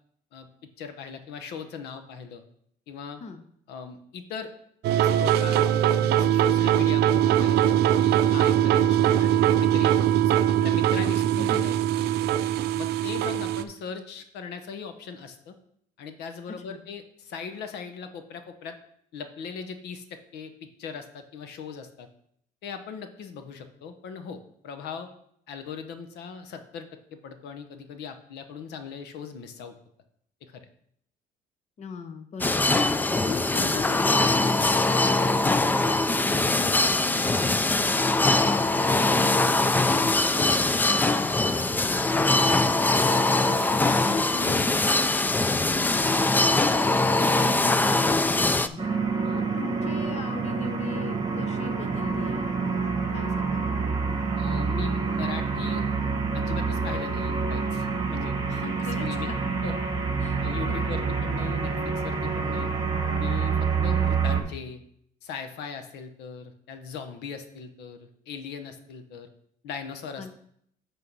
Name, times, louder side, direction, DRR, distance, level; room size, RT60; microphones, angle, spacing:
voice 1, 0.8-2.4 2.9-3.2 3.7-4.5 5.0-9.9 10.2-12.3 12.8-15.6 16.0-18.8 19.1-22.1 22.6-25.1 25.5-29.8 30.4-30.7 49.2-49.5 54.4-55.8 56.3-58.6 59.0-59.3 59.6-59.8 60.4-62.7 63.1-64.8 65.2-69.3 69.6-70.3, left 6 dB, 80° left, 8 dB, 1.0 m, -39 dB
Das Ist der Organsound, 4.8-13.6, right 11 dB, 75° right, 0.5 m, -22 dB
voice 2, 11.3-11.7 16.7-16.8 31.8-32.7 33.1-48.9 49.3-54.0 58.5-59.5 60.2-61.2 70.2-70.3, left 5 dB, 40° left, 8 dB, 0.8 m, -39 dB
sound 1, 32.4-48.7, left 2 dB, 10° left, 0.3 m, -22 dB
sound 2, 48.8-64.4, right 5 dB, 20° right, 1.2 m, -27 dB
8.4 x 3.8 x 5.4 m, 0.68 s
cardioid pair, 110°, 17 cm